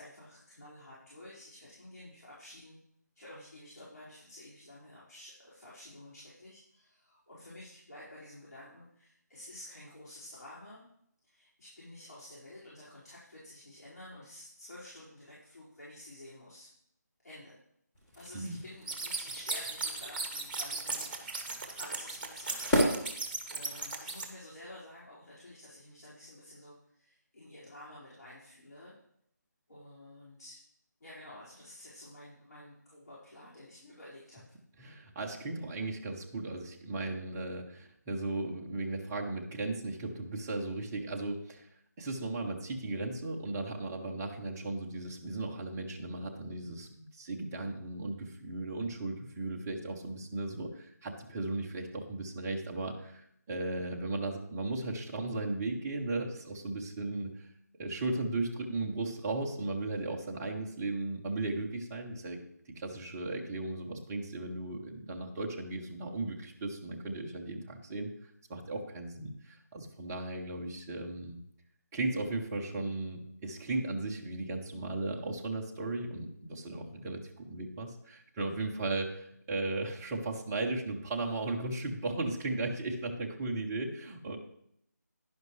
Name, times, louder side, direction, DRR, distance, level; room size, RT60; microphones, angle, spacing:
voice 1, 0.0-2.8 3.1-10.8 11.2-16.7 17.2-17.6 18.2-21.5 21.8-23.2 23.5-28.9 29.7-30.6 31.0-34.4, left 1 dB, 65° left, -10 dB, 4.6 m, -51 dB
crumble-bang, 17.9-23.9, equal, 10° left, 1.3 m, -36 dB
sound 1, 18.9-24.2, right 3 dB, 35° right, 1.5 m, -37 dB
voice 2, 34.8-41.7 42.0-57.5 57.8-62.4 62.7-71.4 71.9-84.4, right 2 dB, 5° right, -2 dB, 0.5 m, -36 dB
11.0 x 10.5 x 3.1 m, 0.72 s
figure-of-eight pair, 170°, 10 cm